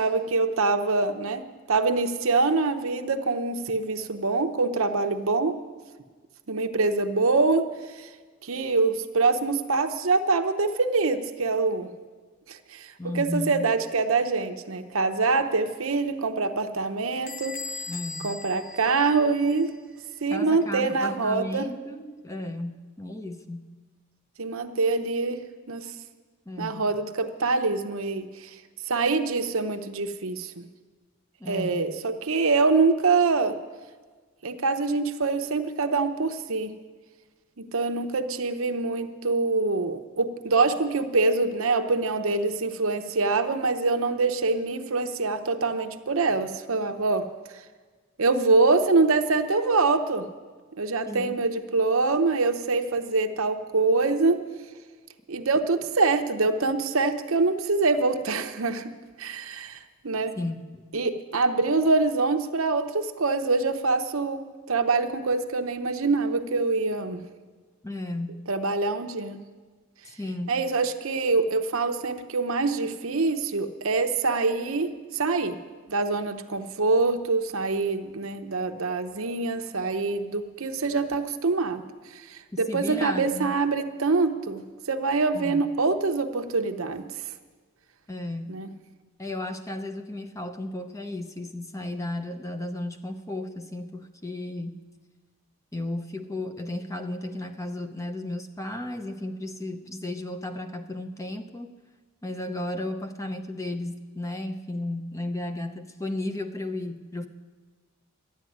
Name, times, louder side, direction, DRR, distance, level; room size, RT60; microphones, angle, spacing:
voice 1, 0.0-5.6 6.5-7.7 7.9-8.1 8.4-11.9 12.5-17.6 18.2-19.7 20.2-21.7 24.4-25.4 25.7-25.9 26.6-28.6 28.9-30.7 31.5-33.6 34.4-36.7 37.6-47.3 48.2-50.3 50.8-54.4 55.3-58.9 59.2-60.4 60.9-64.4 64.7-67.2 68.5-69.4 70.5-75.6 75.9-81.8 82.3-87.1 88.5-88.7, right 3 dB, 70° right, 7 dB, 0.9 m, -25 dB
voice 2, 13.0-13.7 17.9-18.4 20.3-23.8 26.5-26.9 31.4-31.8 51.1-51.4 60.4-60.9 67.8-68.5 70.0-70.5 82.5-83.5 85.3-85.6 88.1-88.6 89.2-94.8 95.7-101.7 102.2-107.3, left 1 dB, 15° left, 6 dB, 0.7 m, -34 dB
Bell / Squeak, 17.3-19.8, left 4 dB, 40° left, 1.3 m, -39 dB
12.5 x 10.0 x 9.4 m, 1.4 s
head